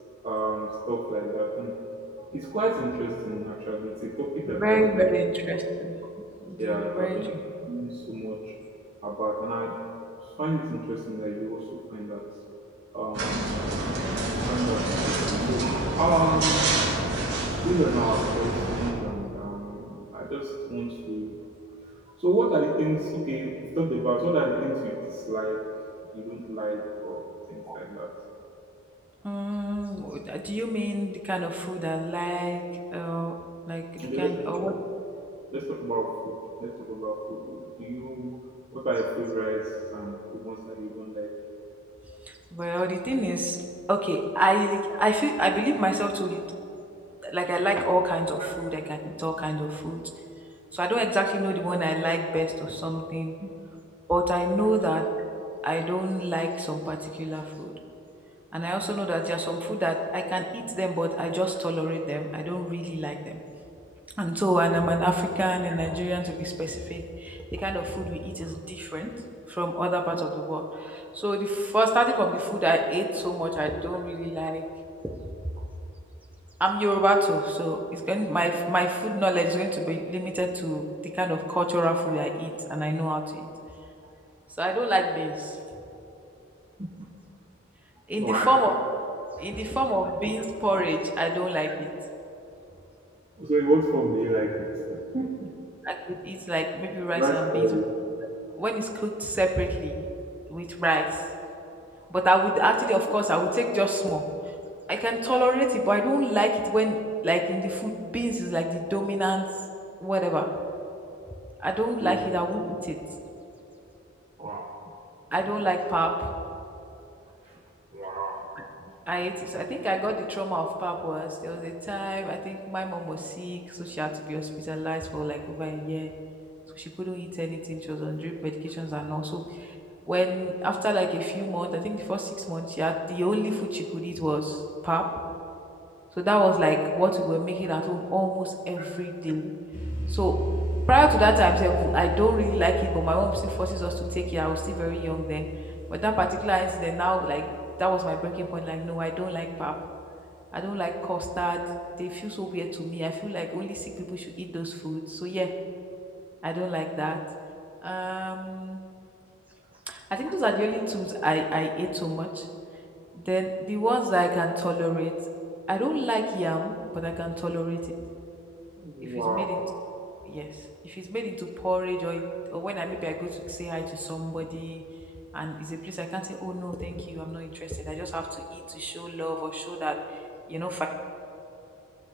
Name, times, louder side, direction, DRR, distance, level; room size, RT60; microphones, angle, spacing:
voice 1, 0.2-1.7 2.2-5.1 6.6-7.3 7.6-8.5 9.0-9.8 10.2-12.2 12.9-13.4 14.5-16.7 17.6-21.4 22.2-25.6 26.1-28.1 34.0-34.3 34.6-34.7 35.5-38.4 38.7-41.3 53.4-53.5 86.8-87.1 88.2-88.5 89.5-89.6 93.4-95.5 97.1-97.9 112.0-112.3 114.4-114.7 117.4-117.6 117.9-118.4 138.8-138.9 168.8-169.5 180.6-180.8, right 2 dB, 30° right, -1 dB, 1.1 m, -29 dB
voice 2, 4.5-6.0 6.4-7.2 19.3-19.4 27.7-27.8 29.2-32.6 32.9-33.3 33.7-34.7 42.5-43.6 43.9-46.4 47.2-50.0 50.7-53.3 54.1-55.0 55.6-57.7 58.5-63.4 64.2-69.1 69.5-74.6 75.0-75.3 76.6-80.8 81.1-83.5 84.6-85.6 88.1-88.7 89.4-91.9 95.8-97.7 98.6-100.0 100.5-101.2 102.1-104.5 104.9-107.0 107.2-109.4 110.0-110.5 111.6-113.0 115.3-116.3 119.1-126.1 126.8-129.7 130.0-135.1 136.2-139.5 140.1-140.4 140.9-145.5 145.9-147.5 147.8-149.7 150.5-151.6 152.0-155.5 156.4-157.2 157.8-158.8 159.9-162.5 163.1-165.1 165.7-167.8 169.0-169.6 170.3-172.2 172.5-174.8 175.3-180.0 180.5-180.9, right 1 dB, 10° right, 2 dB, 1.0 m, -27 dB
sound 1, 13.1-18.9, right 2 dB, 60° right, 2.6 m, -28 dB
sound 2, 139.7-149.2, right 1 dB, 40° left, 3.2 m, -33 dB
23.0 x 12.5 x 3.9 m, 2.9 s
head